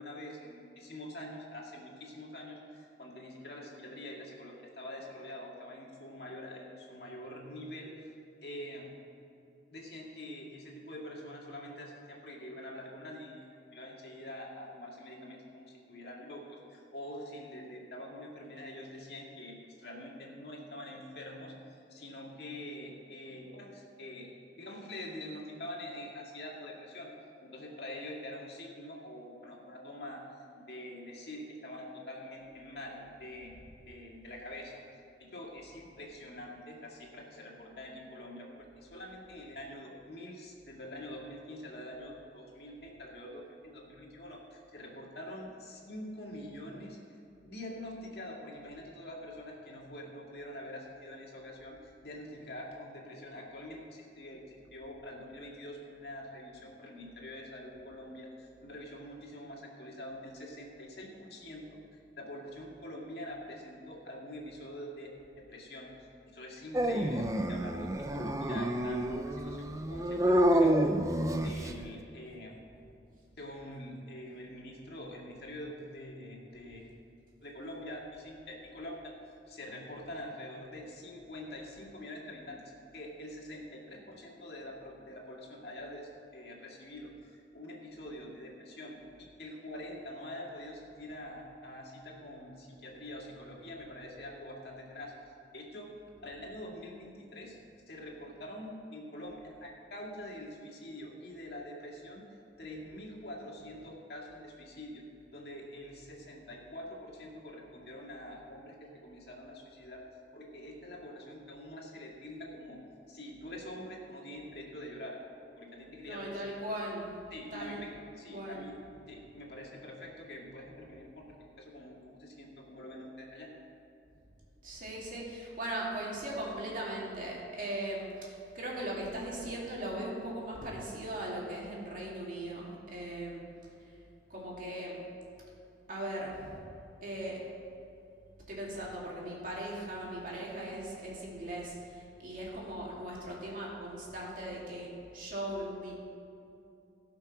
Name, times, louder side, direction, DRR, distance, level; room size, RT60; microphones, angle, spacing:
voice 1, 0.0-7.9 8.4-8.9 9.7-27.1 27.4-33.5 33.9-34.8 35.2-61.8 62.2-65.9 66.3-72.6 73.4-76.8 77.4-79.1 79.5-95.1 95.5-95.9 96.2-97.6 97.9-102.2 102.6-105.0 105.3-110.0 110.3-112.8 113.1-115.2 115.6-116.5 117.3-117.9 118.2-118.8 119.1-123.5, left 1 dB, 65° left, -2 dB, 2.0 m, -45 dB
Dog, 66.7-71.8, right 1 dB, 20° right, 0.5 m, -28 dB
voice 2, 116.1-117.1 117.5-117.9 118.3-118.7 124.6-133.4 134.3-135.0 135.9-136.6 137.0-137.4 138.5-144.9 145.1-146.0, right 1 dB, 45° right, -4 dB, 2.6 m, -39 dB
17.0 x 5.9 x 5.9 m, 2.6 s
head